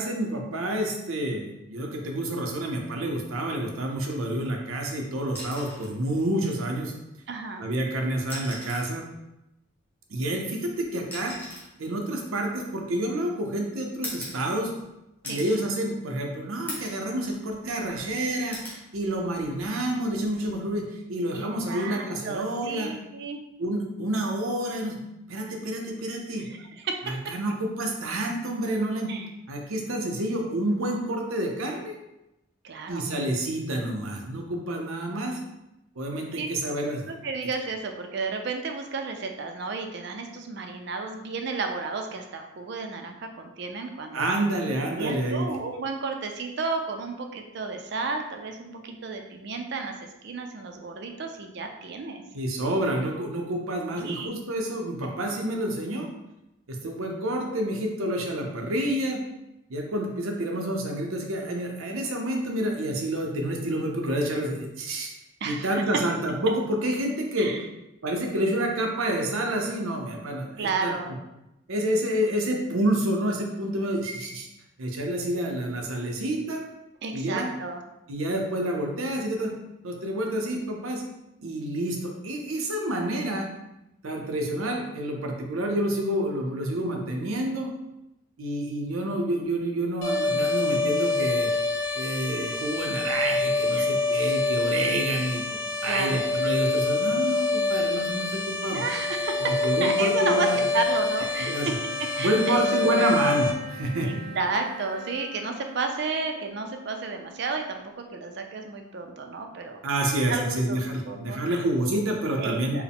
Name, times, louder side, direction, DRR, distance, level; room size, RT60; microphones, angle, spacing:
voice 1, 0.0-6.9 7.6-9.1 10.1-11.3 11.8-14.7 15.2-22.9 23.6-25.0 25.3-26.5 27.1-29.1 29.5-31.9 32.9-35.4 36.0-37.1 44.1-45.5 52.3-56.1 56.7-59.2 59.7-65.1 65.4-67.5 68.0-70.9 71.7-74.5 74.8-76.6 77.1-77.5 78.1-79.5 79.8-81.0 81.4-83.5 84.0-87.7 88.4-91.5 91.9-95.4 95.8-98.8 99.4-100.7 101.4-101.7 102.2-104.2 109.8-112.8, right 1 dB, 85° right, 2 dB, 0.7 m, -28 dB
sound 1, 5.3-6.0 7.4-7.5 8.2-9.0 10.1-13.2 14.0-14.9 15.2-15.7 16.1-16.2 16.7-17.1 17.5-18.1 18.5-18.8 20.3-20.5, left 1 dB, 10° left, 0.8 m, -40 dB
voice 2, 7.3-7.6 15.2-15.4 21.3-23.4 26.4-27.0 29.1-29.3 32.6-33.1 36.3-36.5 37.1-44.3 45.0-49.9 50.2-52.2 53.9-54.3 65.4-65.8 67.4-67.6 70.6-71.1 77.0-77.8 93.7-94.0 95.9-96.2 98.7-100.5 100.7-101.7 102.2-103.1 104.0-109.8 110.3-110.8 111.1-111.6 112.4-112.8, right 4 dB, 55° right, 4 dB, 0.4 m, -32 dB
sound 2, 90.0-103.5, left 3 dB, 75° left, 0.7 m, -26 dB
sound 3, 98.5-107.9, right 1 dB, 45° left, 0.9 m, -44 dB
4.6 x 2.1 x 3.5 m, 0.92 s
head